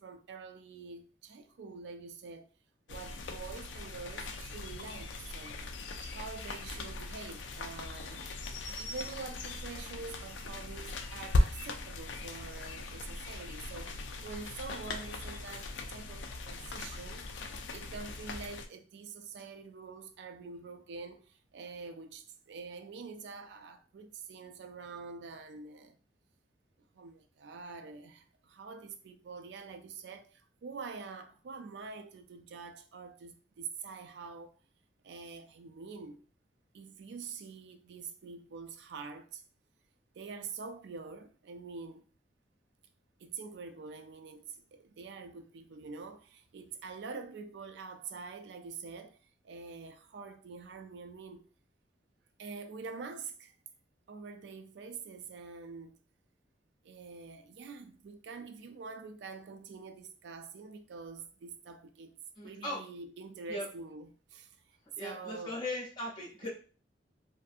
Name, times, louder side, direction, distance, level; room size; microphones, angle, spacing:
voice 1, 0.0-2.5 2.9-5.6 6.1-8.2 8.8-14.0 14.2-17.3 17.7-26.0 26.9-34.5 35.0-36.2 36.7-39.4 40.1-42.0 43.2-49.2 49.4-51.5 52.4-53.5 54.1-56.0 56.8-62.2 62.4-64.6 65.0-65.6 66.2-66.5, right 4 dB, 70° right, 0.3 m, -46 dB
sound 1, 2.9-18.7, left 2 dB, 85° left, 0.4 m, -38 dB
voice 2, 62.4-62.8 63.5-63.7 65.0-66.5, left 1 dB, 25° left, 0.5 m, -38 dB
2.6 x 2.5 x 2.3 m
head